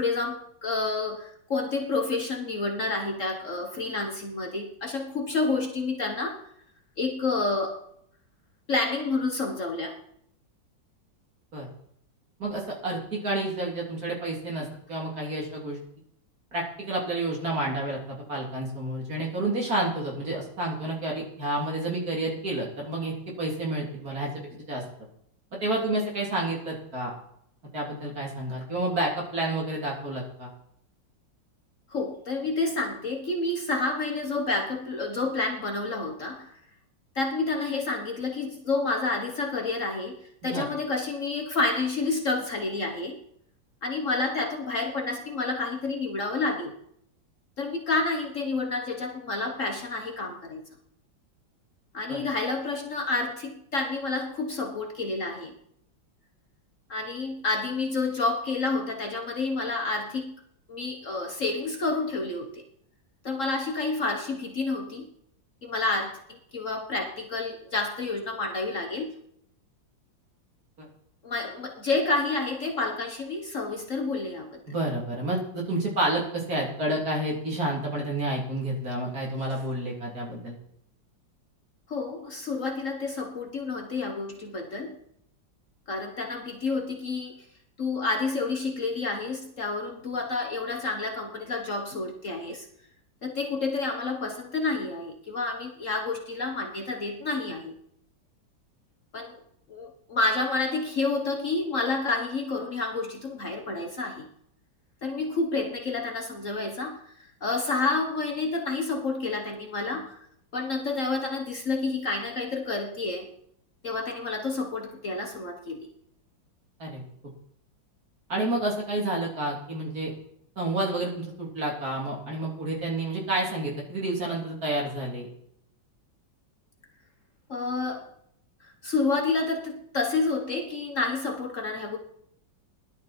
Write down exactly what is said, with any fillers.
पुढे जाऊन अ, कोणते प्रोफेशन निवडणार आहे त्या अ, फ्रीलान्सिंगमध्ये. अशा खूपशा गोष्टी मी त्यांना एक अ, प्लॅनिंग म्हणून समजावल्या. बरं. मग असं आर्थिक आणि जर जर तुमच्याकडे पैसे नसतात किंवा मग काही अशा गोष्टी प्रॅक्टिकल आपल्याला योजना मांडाव्या लागतात आपल्या पालकांसमोर, जेणेकरून ते शांत होतात. म्हणजे असं सांगतो ना, की "अरे, ह्यामध्ये जर मी करियर केलं, तर मग इतके पैसे मिळतील मला ह्याच्यापेक्षा जास्त." मग तेव्हा तुम्ही असं काही सांगितलत का? मग त्याबद्दल काय सांगाल? किंवा मग बॅकअप प्लॅन वगैरे दाखवलात का? हो, तर मी ते सांगते, की मी सहा महिने जो बॅकअप जो प्लॅन बनवला होता, त्यात मी त्यांना हे सांगितलं, की जो माझा आधीचा करियर आहे, बरं. त्याच्यामध्ये कशी मी एक फायनान्शियली स्टक झालेली आहे आणि मला त्यातून बाहेर पडण्यासाठी मला काहीतरी निवडावं लागेल. तर मी का नाही ते निवडणार ज्याच्यात मला पॅशन आहे काम करायचं. आणि बरं. राहिला प्रश्न आर्थिक, त्यांनी मला खूप सपोर्ट केलेला आहे. आणि आधी मी जो जॉब केला होता त्याच्यामध्येही मला आर्थिक मी अ, सेव्हिंग्ज करून ठेवले होते. तर मला अशी काही फारशी भीती नव्हती, की मला आर्थिक किंवा प्रॅक्टिकल जास्त योजना मांडावी लागेल. बरं. म म जे काही आहे ते पालकांशी मी सविस्तर बोलले याबद्दल. बरं, बरं. मग तर तुमचे पालक कसे आहेत? कडक आहेत, की शांतपणे त्यांनी ऐकून घेतलं? मग काय तुम्हाला बोलले का त्याबद्दल? हो, सुरुवातीला ते सपोर्टिव्ह नव्हते या गोष्टीबद्दल. कारण त्यांना भीती होती, की तू आधीच एवढी शिकलेली आहेस, त्यावरून तू आता एवढ्या चांगल्या कंपनीतला जॉब सोडते आहेस. तर ते कुठेतरी आम्हाला पसंत नाही आहे किंवा आम्ही या गोष्टीला मान्यता देत नाही आहे. पण अ, माझ्या मनात एक हे होतं, की मला काहीही करून ह्या गोष्टीतून बाहेर पडायचं आहे. तर मी खूप प्रयत्न केला त्यांना समजवायचा. अ, सहा महिने तर नाही सपोर्ट केला त्यांनी मला. पण नंतर जेव्हा त्यांना दिसलं, की ही काही ना काहीतरी करतीये, तेव्हा त्यांनी मला तो सपोर्ट द्यायला सुरुवात केली. अरे, खूप आणि मग असं काही झालं का, की म्हणजे संवाद वगैरे तुमचा तुटला का? मग आणि मग पुढे त्यांनी म्हणजे काय सांगितलं? किती दिवसानंतर ते तयार झाले? अ, सुरुवातीला तर त तसेच होते, की नाही सपोर्ट करणार ह्या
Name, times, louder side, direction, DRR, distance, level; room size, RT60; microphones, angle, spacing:
voice 1, 0.0-6.5 7.0-7.8 8.7-10.0 31.9-36.5 37.1-43.2 43.8-46.7 47.6-50.6 51.9-55.5 56.9-60.4 60.7-62.6 63.2-65.1 65.6-69.2 71.2-74.6 81.9-85.0 85.9-87.4 87.8-92.7 93.2-97.7 99.1-99.4 99.7-104.3 105.0-110.2 110.5-113.3 113.8-115.9 127.5-128.1 128.6-132.0, left 3 dB, 45° left, 2 dB, 1.5 m, -29 dB
voice 2, 12.4-15.8 16.5-24.3 24.7-24.8 25.6-27.1 27.7-30.5 40.4-40.6 52.1-52.2 70.8-70.9 74.7-80.6 116.8-117.0 118.3-120.1 120.6-125.3, right 1 dB, 50° right, -2 dB, 3.8 m, -30 dB
16.5 x 11.5 x 4.5 m, 0.72 s
omnidirectional pair, 2.1 m